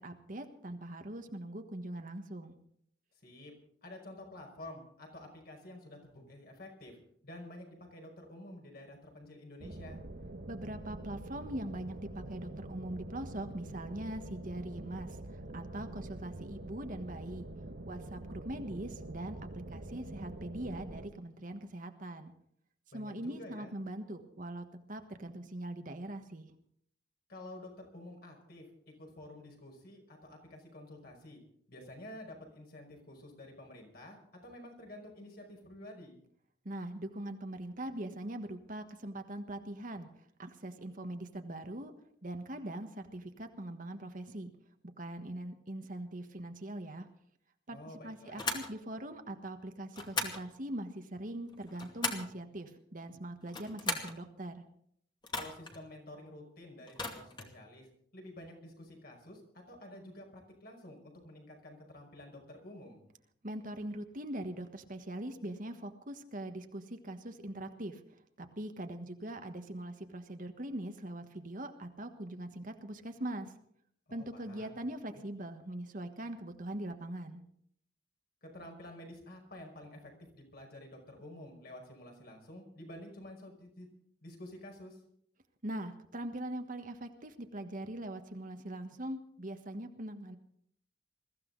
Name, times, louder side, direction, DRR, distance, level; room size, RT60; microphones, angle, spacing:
voice 1, 0.0-2.6 10.5-17.4 17.9-22.3 22.9-26.5 36.6-40.1 40.4-41.9 42.2-44.5 45.0-47.1 47.7-54.6 63.4-68.0 68.4-73.5 74.1-77.4 85.6-90.4, right 1 dB, 45° right, 6 dB, 1.5 m, -42 dB
voice 2, 3.2-3.5 3.8-7.0 7.2-10.0 22.9-23.7 27.3-28.7 29.0-31.4 31.7-36.2 47.7-48.6 55.3-57.9 58.1-63.0 74.1-74.8 78.4-83.9 84.2-85.0, left 1 dB, 55° left, 1 dB, 5.4 m, -50 dB
High Winds, 9.6-21.1, right 2 dB, 65° right, 1.1 m, -45 dB
Tapedeck open and closing, 48.4-48.7 49.9-50.4 51.5-52.3 53.4-54.2 55.2-55.8 56.9-57.5, left 3 dB, 25° left, 2.4 m, -37 dB
22.0 x 14.5 x 4.0 m, 0.67 s
head